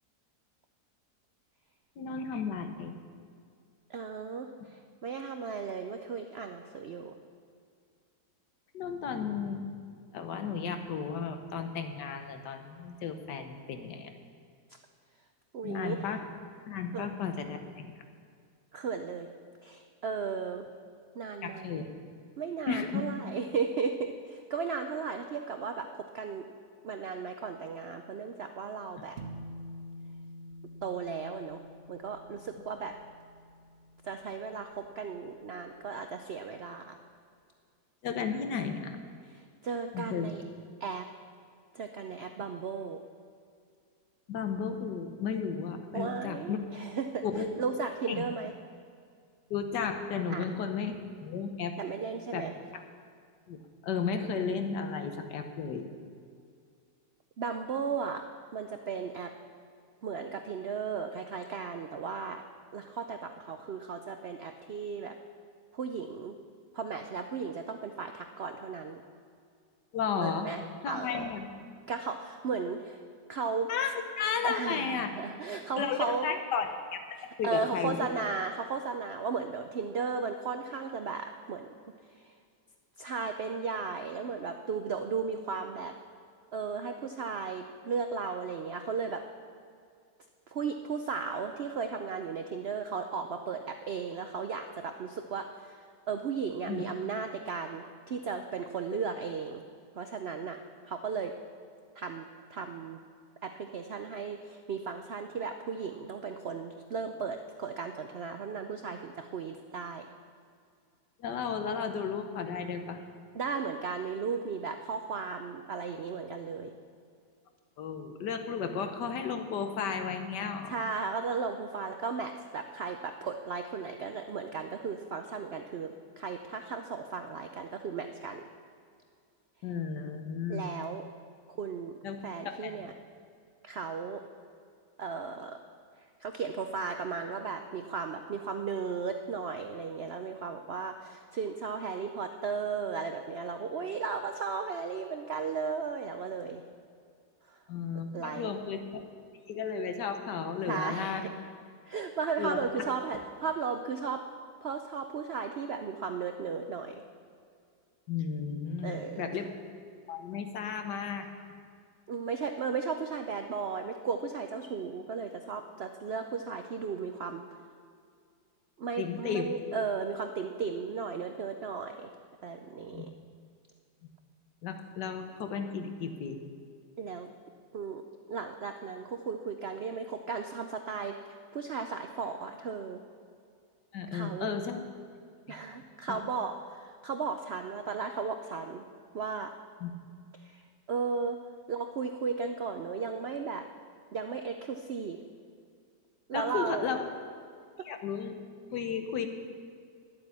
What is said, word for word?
พี่น้องทำอะไรอ๋อไม่ได้ทำอะไรเลยเมื่อคืนอ่านหนังสืออยู่พี่น้องตอนแบบว่าหนูอยากรู้ว่าแบบตอนแต่งงานหรือตอนเจอแฟนเป็นไงอะอุ๊ยนานปะนานเขินปะกว่าจะได้แต่งงานเขินเลยเออนานไหมอยากเชิญไม่นานเท่าไหร่ก็ไม่นานเท่าไหร่ถ้าเทียบกับว่าแบบคบกันมานานไหมก่อนแต่งงานเพราะเนื่องจากว่าเราแบบโตแล้วอะเนาะมันก็รู้สึกว่าแบบจะใช้เวลาคบกันนานก็อาจจะเสียเวลาเจอกันที่ไหนอะเจอกันในแอปเจอกันในแอป Bumble บัมเบิลคือไม่รู้อะไม่ว้าย รู้จักหนูเป็น รู้จัก เก่ง Tinder ไหมรู้จักแต่หนูอ่ะเป็นคนไม่เล่นแอปแต่ไม่เล่นใช่ไหม แบบเออไม่เคยเล่นอะไรสักแอปเลยบัมเบิลอ่ะมันจะเป็นแอปเหมือนกับ Tinder คล้ายๆกันแต่ว่าข้อแตกต่างของเขาคือเขาจะเป็นแอปที่แบบผู้หญิงพอแมทช์แล้วผู้หญิงจะต้องเป็นฝ่ายทักก่อนเท่านั้นหรอเหมือนไหมเอทำไมออะก็เขาเหมือนเขาอ้าทำไมอะเขาเขาเราเลือกได้ก่อนเนี่ยจะคุยเออเขากับใครโฆษณาเขาโฆษณาว่าเหมือนแบบ Tinder มันค่อนข้างจะแบบเหมือน ชายเป็นใหญ่แล้วเหมือนแบบดูดดูมีความแบบเออให้ผู้ชายเลือกเราอะไรอย่างเงี้ยเขาเลยแบบผู้ผู้สาวที่เคยทำงานอยู่ใน Tinder เขาออกมาเปิดแอปเองแล้วเขาอยากจะแบบรู้สึกว่าเออผู้หญิงเนี่ยมีอำนาจในการที่จะเป็นคนเลือกเองเพราะฉะนั้นน่ะเขาก็เลยทำทำแอปพลิเคชันให้มีฟังก์ชันที่แบบผู้หญิงต้องเป็นคนเริ่มเปิดกฎการสนทนาเพราะนั้นผู้ชายถึงจะคุยได้ แล้วเราแล้วเราดูรูปเขาได้ด้วยปะได้เหมือนกันมีรูปมีแบบข้อความอะไรอย่างนี้เหมือนกันเลยเออเลือกรูปแบบว่าเขาให้ลงโปรไฟล์ไว้เงี้ยหรอใช่ก็จะลงโปรไฟล์แล้วก็แมทช์แบบใครแบบกดไลค์คนไหนก็เหมือนกันก็คือฟังก์ชันเหมือนกันคือใครถ้าทั้งสองฝั่งไลค์กันก็คือแมทช์กันอืมแล้วคุณแล้วแฟนกับแฟนพี่เนี่ยเขาเออเขาเขียนโปรไฟล์ประมาณว่าแบบมีความแบบมีความเนิร์ดหน่อยอะไรเงี้ยแล้วมีความแบบว่าชื่นชอบแฮร์รี่พอตเตอร์อะไรแบบเนี้ยเราก็อุ้ยเราก็ชอบแฮร์รี่เหมือนกันเลยเราก็เลยอืมไลค์ ภาพรวมคือพี่ก็เลยไปชอบเขาหรือใช่ ว่าหน้า ไม่ภาพรวมคือชอบภาพรวมคือชอบเพราะชอบผู้ชายที่แบบมีความเนิร์ดเนิร์ดหน่อยอืมเออแบบเรียบร้อยไม่ซ่ามากไม่ใช่เออไม่ชอบผู้ชายแบดบอยไม่กลัวผู้ชายเจ้าชู้ก็เลยจะชอบจะเลือกผู้ชายที่ดูมีความไม่ติ่มติ่ไม่มเออมีความติ๋มติ๋มหน่อยเนิร์ดเนิร์ดหน่อยอะไรแบบนี้แล้วแล้วคบกันกี่กี่ปีแล้วอืมหลังจากนั้นก็คุยคุยกันก็ยังไม่คบกันทำสไตล์ผู้ชายสายฝ่ออะเธอเออเออเขา เออใช่เขาบอกเขาบอกฉันว่าตอนแรกเขาบอกฉันว่าเออเราคุยคุยกันก่อนเนอะยังไม่แบบยังไม่เอ็กซ์คลูซีฟแล้แล้วเรา วคือเราอยากรู้คุยคุย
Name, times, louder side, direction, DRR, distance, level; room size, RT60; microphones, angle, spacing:
voice 1, 2.0-2.9 8.7-9.6 10.1-14.1 15.6-16.2 16.7-17.9 21.4-21.9 22.7-23.0 29.0-29.1 38.0-39.0 39.9-40.3 44.3-46.6 47.2-47.5 48.1-48.2 49.5-51.7 52.3-52.4 52.7-52.8 53.5-55.9 69.9-70.5 70.8-71.5 73.7-75.1 75.8-77.0 77.4-78.1 96.7-96.8 111.2-113.0 117.8-120.7 129.6-130.7 132.0-132.8 147.7-149.0 149.5-151.3 152.4-152.7 158.1-159.5 160.1-161.3 169.0-169.5 172.9-173.1 174.6-176.4 183.9-184.8 185.5-185.6 186.1-186.2 189.8-189.9 196.3-197.0 197.8-198.3 198.7-199.3, left 6 dB, 85° left, 6 dB, 1.6 m, -34 dB
voice 2, 3.9-7.1 15.5-16.1 16.9-17.1 18.7-19.3 19.6-20.7 21.1-21.9 22.4-26.4 26.8-29.2 30.8-31.6 31.9-32.9 34.0-37.0 39.3-40.4 40.8-41.1 41.7-43.0 45.9-47.2 47.6-48.5 50.3-50.5 51.8-52.5 57.4-58.2 58.5-59.3 60.0-62.4 62.7-65.1 65.7-66.4 66.7-69.0 70.2-70.6 70.9-71.2 71.9-73.0 73.3-73.7 74.4-76.4 77.4-81.7 82.1-82.3 83.0-85.9 86.5-89.2 90.5-99.6 100.0-101.3 102.0-103.0 103.4-110.1 113.3-116.7 120.7-128.4 130.5-131.0 131.6-132.0 132.2-132.9 133.6-134.2 135.0-135.6 136.2-146.6 147.5-147.6 148.1-148.5 150.7-151.3 151.8-154.2 154.6-157.0 158.8-159.2 162.1-167.4 168.8-172.1 172.4-173.1 177.0-177.3 177.7-178.0 178.3-183.0 184.1-184.5 185.5-188.8 189.1-189.5 190.4-191.4 191.7-193.6 194.1-195.2 196.3-196.9, right 5 dB, 75° right, 6 dB, 0.5 m, -35 dB
sound 1, 29.2-35.8, equal, 45° right, 1.2 m, -48 dB
11.0 x 7.9 x 8.3 m, 2.2 s
omnidirectional pair, 1.8 m